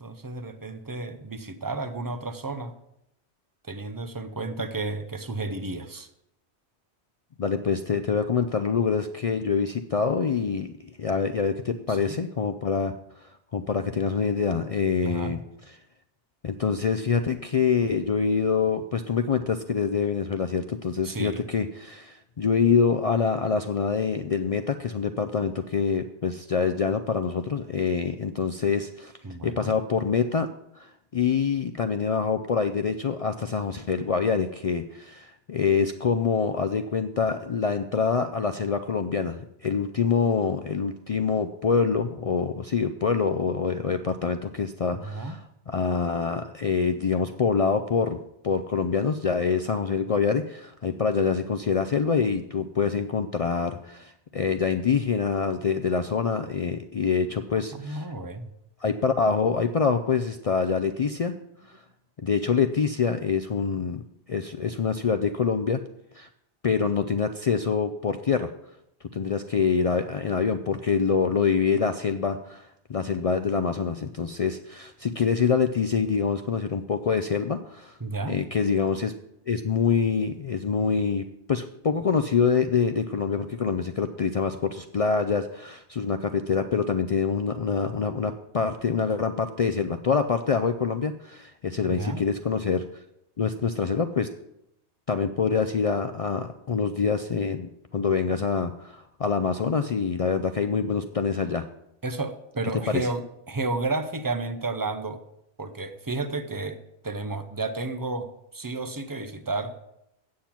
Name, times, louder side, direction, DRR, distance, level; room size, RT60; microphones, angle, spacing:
voice 1, 0.0-2.7 3.7-6.1 11.9-12.2 15.0-15.4 21.0-21.4 29.2-29.7 44.9-45.4 57.7-58.5 78.0-78.4 91.9-92.2 102.0-105.2 105.6-109.8, right 3 dB, 25° right, 9 dB, 0.5 m, -32 dB
voice 2, 7.4-12.9 13.2-15.4 15.7-15.8 16.4-29.1 29.4-30.5 30.7-48.2 48.4-58.1 58.8-61.3 62.2-64.0 64.3-65.8 66.1-66.3 66.6-68.5 69.1-77.9 78.3-79.1 79.5-92.8 93.4-94.3 95.1-101.7 102.9-103.1, left 5 dB, 65° left, 7 dB, 0.3 m, -25 dB
8.6 x 7.5 x 5.9 m, 0.81 s
omnidirectional pair, 1.2 m